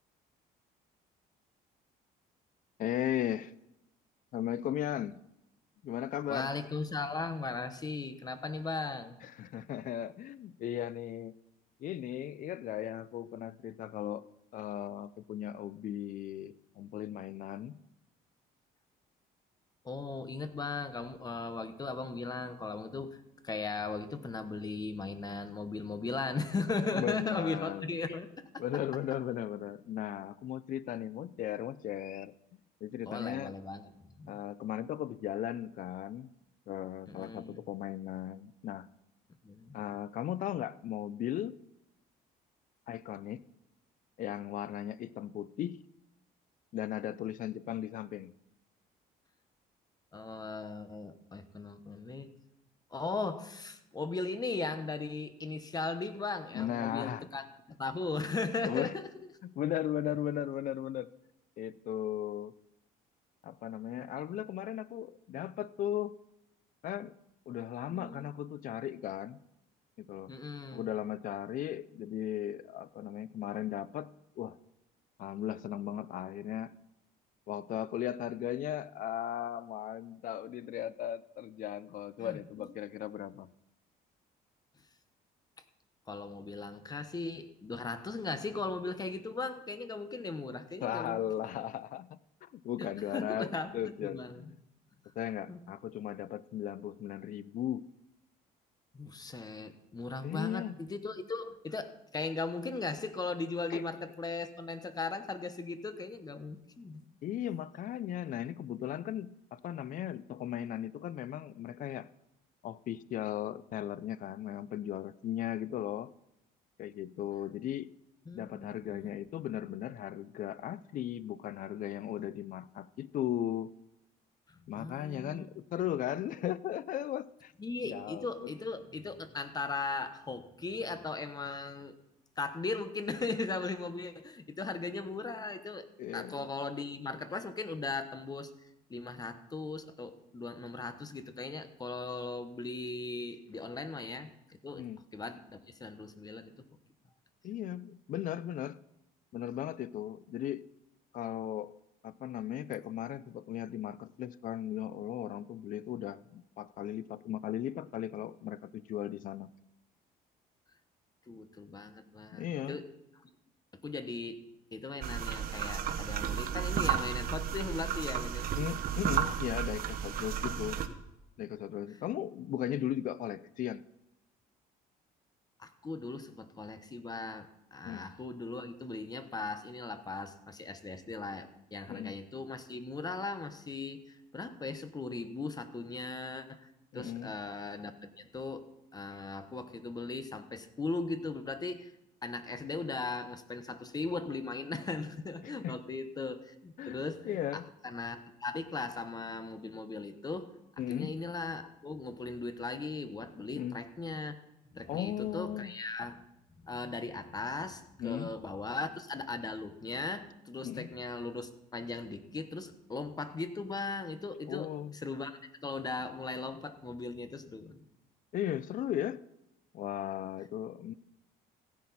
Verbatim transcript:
Eh, Assalamualaikum Yan. Gimana kabar? Waalaikumsalam, Mbak Nasi. Kenapa nih, Bang? Iya nih. Ini ingat gak yang aku pernah cerita kalau eh, aku punya hobi ngumpulin mainan? Oh, inget Bang, kamu eh, waktu itu Abang bilang kalau Abang tuh kayak waktu itu pernah beli mainan mobil-mobilan. Benar, Mobil-mobil. benar, benar, benar, benar. Nah, aku mau cerita nih, mau share, mau share. Jadi ceritanya Boleh, boleh banget. eh, kemarin tuh aku habis jalan kan ke salah satu Mm-mm. toko mainan. Nah, eh, kamu tahu nggak mobil ikonik yang warnanya hitam putih dan ada tulisan Jepang di samping? Eh, Economic. Oh, mobil ini yang dari inisial D, Bang, yang mobil Nah, tukang tahu. benar, benar, benar, benar, benar. Itu apa namanya? Alhamdulillah kemarin aku dapat tuh. Kan udah lama kan aku tuh cari kan, gitu loh. Aku udah Mm-mm. lama cari, jadi apa namanya kemarin dapat. Wah, alhamdulillah senang banget akhirnya. Waktu aku lihat harganya, ah mantap, ini ternyata terjangkau. Coba deh, coba kira-kira berapa? Kalau mobil langka sih dua ratus nggak sih kalau mobil kayak gitu Bang? Kayaknya nggak mungkin deh murah. Kayaknya nggak mungkin. Salah, bukan dua ratus dua ratus ya. Bang. Percaya nggak? Aku cuma dapat sembilan puluh sembilan ribu. Buset, murah banget. Iya, Itu tuh itu itu kayak nggak mungkin nggak sih kalau dijual di marketplace online sekarang harga segitu kayaknya nggak mungkin. iya makanya. Nah ini kebetulan kan apa namanya toko mainan itu kan memang mereka ya official sellernya kan, memang penjual resminya gitu loh, kayak gitu. Jadi dapat harganya Hmm. itu benar-benar harga asli, bukan harga yang udah di markup itu. Makanya kan Hmm. seru kan? Mas, Iya, itu dapet. itu itu antara hoki atau emang takdir mungkin bisa beli mobil itu harganya murah itu. Nah, kalau Iya. kalau di marketplace mungkin udah tembus lima ratus atau dua enam ratus gitu kayaknya kalau beli di online mah ya itu Hmm. oke banget dapetnya sembilan puluh sembilan itu oke banget. Iya, benar, benar, benar banget itu. Jadi kalau apa namanya kayak kemarin sempat lihat di marketplace kan, ya Allah orang tuh beli itu udah empat kali lipat, lima kali lipat kali kalau mereka tuh jual di sana. Tuh betul banget bang itu Iya, aku jadi itu mainan yang kayak ada ini kan ini ya mainan hot sih berarti ya mainan. mm, mm, iya diecast Hot Wheels gitu, diecast Hot Wheels. Kamu bukannya dulu juga koleksi kan? Aku dulu sempat koleksi bang. Ah, Hmm, aku dulu itu belinya pas inilah pas masih S D S D lah, yang harganya mm, itu masih murah lah, masih berapa ya sepuluh ribu satunya. Terus mm, eh, dapetnya tuh eh, aku waktu itu beli sampai sepuluh gitu, berarti anak S D udah nge-spend seratus ribu buat beli mainan waktu itu. Terus aku iya, karena tertarik lah sama mobil-mobil itu, akhirnya mm, inilah aku ngumpulin duit lagi buat beli mm. tracknya. Tracknya itu tuh Oh, kayak eh, dari atas ke mm, bawah, terus ada ada loopnya, terus mm. tracknya lurus panjang dikit, terus lompat gitu bang. Itu itu Oh, seru banget itu kalau udah mulai lompat mobilnya itu seru banget. iya seru ya. Wah itu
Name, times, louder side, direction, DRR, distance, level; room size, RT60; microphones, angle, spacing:
voice 1, 2.8-3.5 4.3-5.2 5.8-6.5 9.2-11.3 11.8-14.2 14.5-17.8 26.9-28.0 28.6-32.3 32.8-33.5 34.3-36.3 36.7-38.9 39.7-41.6 42.9-43.4 44.2-45.8 46.7-48.3 56.5-57.3 58.6-58.9 59.4-61.1 61.6-62.5 63.4-66.1 66.8-67.1 67.5-69.4 70.0-70.3 70.7-74.1 74.4-74.6 75.2-76.8 77.5-83.5 90.8-94.6 95.2-97.9 100.2-100.8 103.7-103.8 107.2-112.1 112.6-116.1 116.8-117.9 118.3-123.7 124.7-127.5 127.8-128.5 136.0-136.5 144.7-145.0 147.4-148.8 149.3-150.6 151.1-151.8 152.0-159.5 162.3-162.8 168.5-170.8 171.4-173.8 177.9-178.1 181.9-182.1 186.9-187.3 195.6-195.8 196.8-197.0 197.2-197.7 200.8-201.1 203.5-203.8 204.9-205.7 208.0-208.3 210.6-210.9 214.5-214.9 218.3-219.2 219.7-220.9, left 11 dB, 50° left, 18 dB, 0.5 m, -37 dB
voice 2, 6.3-9.2 19.8-23.2 23.4-28.3 33.0-34.4 37.1-37.6 39.4-39.8 50.1-52.3 52.9-57.4 57.8-59.1 67.9-68.3 70.3-70.9 82.2-82.7 86.1-91.2 92.8-93.7 94.0-94.5 95.5-95.6 98.9-107.0 118.3-119.3 124.5-125.5 127.6-131.9 132.4-135.9 136.1-138.5 138.9-144.9 145.1-146.5 161.3-162.9 163.2-163.3 163.8-164.4 164.7-168.6 175.6-188.6 188.9-191.9 192.2-200.5 200.9-204.4 204.7-206.2 206.6-217.8, left 3 dB, 25° left, 11 dB, 1.1 m, -38 dB
sound 1, 165.0-170.9, right 9 dB, 60° right, 1.1 m, -33 dB
15.5 x 10.5 x 4.2 m, 0.86 s
cardioid pair, 110°, 17 cm